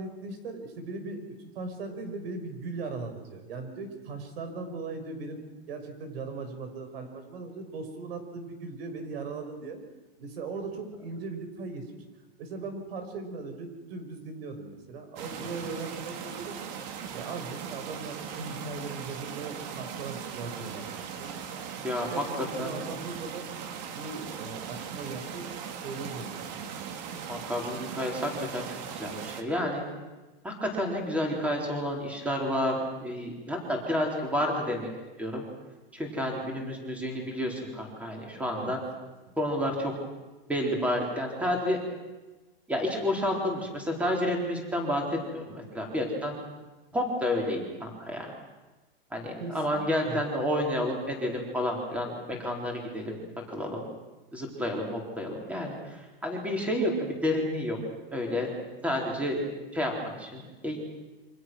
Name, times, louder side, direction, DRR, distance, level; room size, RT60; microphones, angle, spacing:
voice 1, 0.0-9.8 10.2-12.0 12.4-16.6 17.1-21.6 22.1-23.5 23.9-25.5 25.8-26.7 38.5-38.7 49.4-50.2, right 3 dB, 70° right, 7 dB, 5.7 m, -39 dB
sound 1, 15.2-29.4, right 7 dB, 45° right, 2.3 m, -39 dB
voice 2, 21.8-22.2 22.6-22.7 27.3-29.8 30.4-34.9 35.2-35.4 35.9-38.8 39.4-39.9 40.5-41.8 42.7-46.4 46.9-48.3 49.1-53.2 53.5-53.9 54.3-57.8 58.1-58.5 58.8-60.8, left 1 dB, 5° right, 0 dB, 4.0 m, -30 dB
27.5 x 25.5 x 6.3 m, 1.1 s
supercardioid pair, 175°, 30 cm